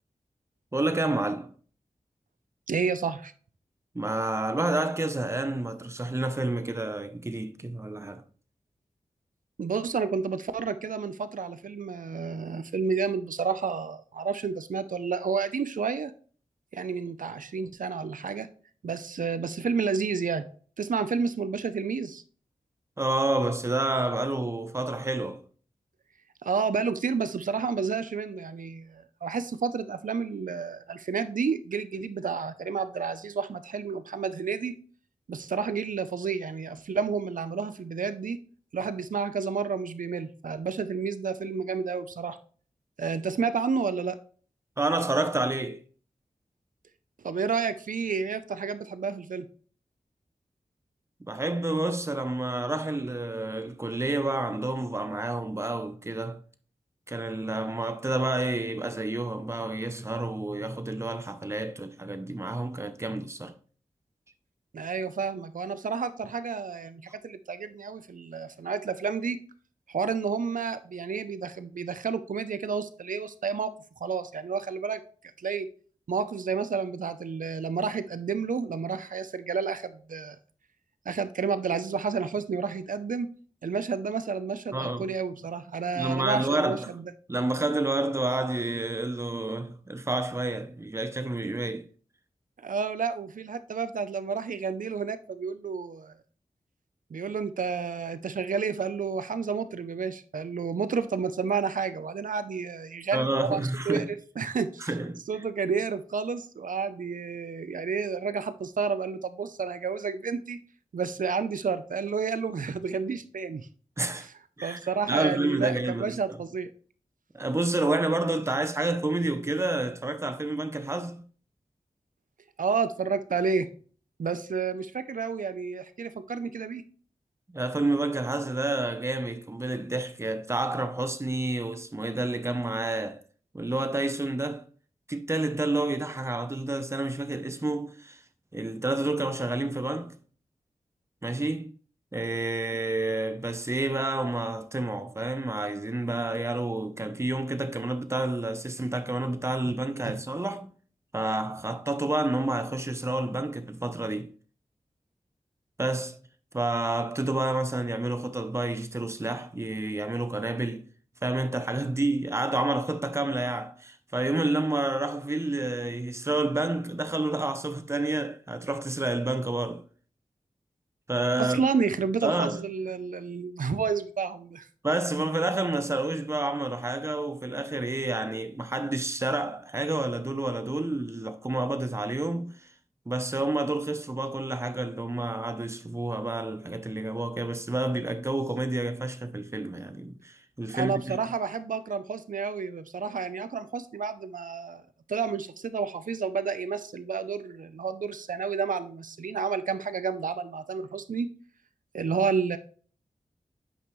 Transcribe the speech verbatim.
بقول لك ايه يا معلم؟ ايه يا صاحبي. ما الواحد قاعد كده زهقان، ما ترشح لنا فيلم كده جديد كده ولا حاجه؟ بص انا كنت بتفرج كده من فتره على فيلم آه، فيلم جامد بصراحه. معرفش انت سمعته ولا لا، هو قديم شويه، يعني من بتاع عشرين سنه ولا حاجه، بس آه، بس فيلم لذيذ. يعني تسمع عن فيلم اسمه الباشا تلميذ؟ اه بس ده بقاله فتره حلوه. اه بقاله كتير، بس بصراحه ما بزهقش منه يعني. بحس فتره افلام ال- الالفينات دي، الجيل الجديد بتاع كريم عبد العزيز واحمد حلمي ومحمد هنيدي، بس الصراحه جيل فظيع. يعني افلامهم اللي عملوها في البدايات دي الواحد بيسمعها كذا مره مش بيمل. فالباشا تلميذ ده فيلم جامد قوي بصراحه. آه، انت سمعت عنه ولا لا؟ انا اتفرجت عليه. طب ايه رايك فيه؟ ايه اكتر حاجات بتحبها في الفيلم؟ بحب بص لما راح ال- الكليه بقى عندهم وبقى معاهم بقى وكده. كان ال- لما ابتدى بقى ايه يبقى زيهم بقى ويسهر وياخد اللي هو الحفلات والحاجات دي معاهم، كانت جامده الصراحه. ايوه فاهمك. وانا بصراحه اكتر حاجه، يعني الحاجات اللي بتعجبني قوي في ال- في نوعيه الافلام دي، حوار ان هم يعني ايه بيدخل بيدخلوا الكوميديا كده وسط الايه وسط اي موقف وخلاص. يعني هو خلي بالك تلاقي مواقف زي مثلا بتاعت ال- لما راح يتقدم له، لما راح ياسر جلال اخد اخد كريم عبد العزيز وحسن حسني وراح يتقدم. المشهد ده مثلا مشهد ايقوني اه قوي بصراحه، انا انا لما بعشق الورد المشهد ده. لما خد الورد وقعد يقول له ارفعه شويه، مش باين شكله، مش باين. اه لا، وفي الحته بقى بتاعت لما راح يغني له هناك، فبيقول له بيقول له انت انت شغال ايه؟ فقال له حمزه مطرب يا باشا. فقال له مطرب؟ طب ما تسمعنا حاجه. وبعدين قعد ي- يغني اه وطبعا صوته يقرف. صوته كان يقرف خالص. وقعد ي... يعني ايه الراجل حتى استغرب، قال له طب بص انا هجوزك بنتي بس عندي شرط. قال له ايه؟ قال له ما تغنيش تاني. فبصراحه لا يعني الفيلم ده لا، كان جامد مشهد الصراحة. فظيع. بص لو احنا برضو انت عايز حاجة كوميدي وكده، اتفرجت على فيلم بنك الحظ؟ اه اتفرجت عليه، بس مش فاكر قوي. يعني احكي لي، فكرني كده بيه. يعني فيلم بنك الحظ ده جامد، قنبلة ضحك بتاع أكرم حسني، واسمه ايه ده اللي كان معاه، واللي هو تايسون ده. في التالت ده اللي هو بيضحك على طول ده، بس أنا مش فاكر اسمه. التلاتة دول كانوا شغالين في بنك. ماشي. إيه بس ايه بقى، هما طمعوا فاهم، عايزين بقى يعرفوا. كان في يوم كده الكاميرات بتاع السيستم بتاع الكاميرات بتاع البنك هيتصلح، فخططوا بقى ان هم هيخشوا يسرقوا البنك في الفترة دي. بس فابتدوا بقى مثلا يعملوا خطط بقى، يشتروا سلاح، ي- يعملوا قنابل، فاهم انت الحاجات دي، قعدوا عملوا خطة كاملة يعني. فيوم اللي لما راحوا فيه ال- يسرقوا البنك، دخلوا لقوا عاصفة تانية هتروح تسرق البنك برضه. ف اصلا يخرب بيت الحظ اه ال- ال- البايظ بتاعهم ده. بس ففي الاخر ما سرقوش بقى، عملوا حاجه، وفي الاخر ايه يعني، محدش سرق حاجه، ولا دول ولا دول، الحكومه قبضت عليهم. بس هما دول خسروا بقى كل حاجه اللي هما قعدوا يصرفوها بقى، الحاجات اللي جابوها كده، بس بقى بيبقى الجو كوميديا فشخ في الفيلم يعني. الفيلم انا بصراحه بحب اكرم حسني قوي بصراحه. يعني اكرم حسني بعد ما طلع من شخصيته وحفيظه وبدا يمثل بقى دور اللي هو الدور الثانوي ده مع الممثلين، عمل كام حاجه جامده. عمل مع تامر حسني اللي هو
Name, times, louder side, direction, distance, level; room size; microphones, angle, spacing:
voice 1, 0.7-1.5 3.9-8.2 23.0-25.4 44.8-45.8 51.2-56.4 57.1-63.5 84.7-85.1 86.0-86.9 87.3-91.9 103.1-104.1 104.8-105.2 114.0-114.3 114.6-114.8 115.1-116.2 117.3-121.2 127.5-133.2 133.5-134.6 135.1-138.2 138.5-140.2 141.2-141.7 142.1-150.7 151.1-154.3 155.8-156.2 156.5-160.9 161.2-169.8 171.1-171.6 172.2-172.6 174.8-182.7 183.1-191.2, right 2 dB, 20° right, 0.7 m, -29 dB
voice 2, 2.7-3.3 9.6-16.1 16.7-18.5 18.8-20.4 20.8-22.2 26.4-34.7 35.3-38.4 38.7-42.4 43.0-44.2 47.2-49.5 64.7-69.4 69.9-73.7 74.0-75.0 75.4-75.7 76.1-80.4 81.1-83.3 83.6-87.1 92.6-96.1 97.1-104.9 105.3-110.6 110.9-113.7 114.1-114.3 114.6-116.7 122.6-123.7 124.2-126.8 150.0-150.2 171.4-174.7 190.7-194.8 195.1-201.3 201.9-202.6, right 5 dB, 75° right, 0.6 m, -30 dB
8.5 x 5.4 x 3.2 m
wide cardioid pair, 60°, 14 cm